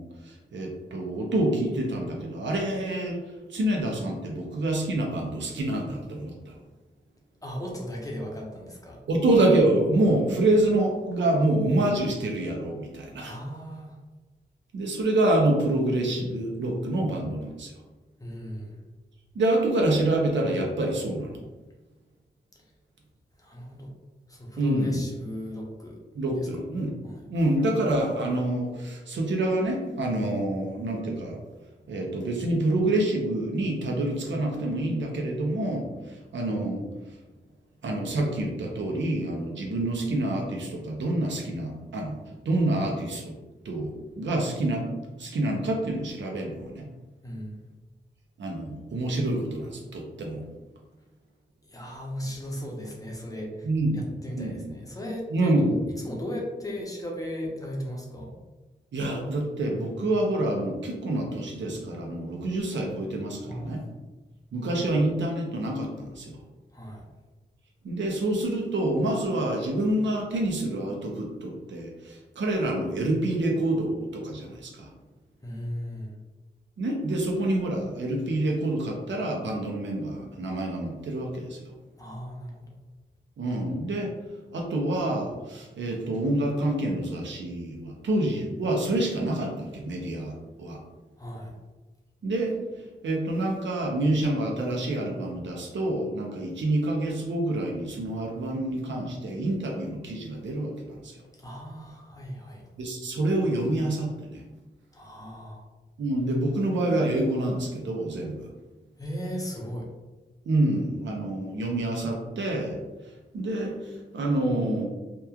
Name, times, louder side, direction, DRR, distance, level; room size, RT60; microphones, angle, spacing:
voice 1, 0.0-3.2 3.5-6.5 9.1-13.4 14.7-17.8 19.3-21.4 24.6-25.0 26.2-26.9 27.3-31.4 31.9-36.8 37.8-42.2 42.5-43.3 43.6-44.8 45.2-46.8 48.4-50.4 53.6-54.7 55.3-55.8 58.9-63.8 64.5-66.4 67.8-74.9 76.8-81.7 83.4-84.1 84.5-90.8 92.2-92.5 93.0-101.2 102.8-104.4 106.0-108.5 110.5-112.8 113.3-114.9, right 1 dB, 85° right, 0 dB, 0.6 m, -27 dB
voice 2, 7.4-9.0 13.2-13.9 18.2-18.8 23.4-23.9 24.3-26.0 27.0-27.2 47.2-47.5 51.7-53.7 53.9-55.8 56.0-58.3 63.5-63.9 66.7-67.0 75.4-76.1 82.0-82.7 91.2-91.5 101.4-102.6 104.9-105.6 109.0-109.9, equal, 20° left, -2 dB, 0.6 m, -36 dB
2.9 x 2.2 x 2.3 m, 1.1 s
wide cardioid pair, 105°, 18 cm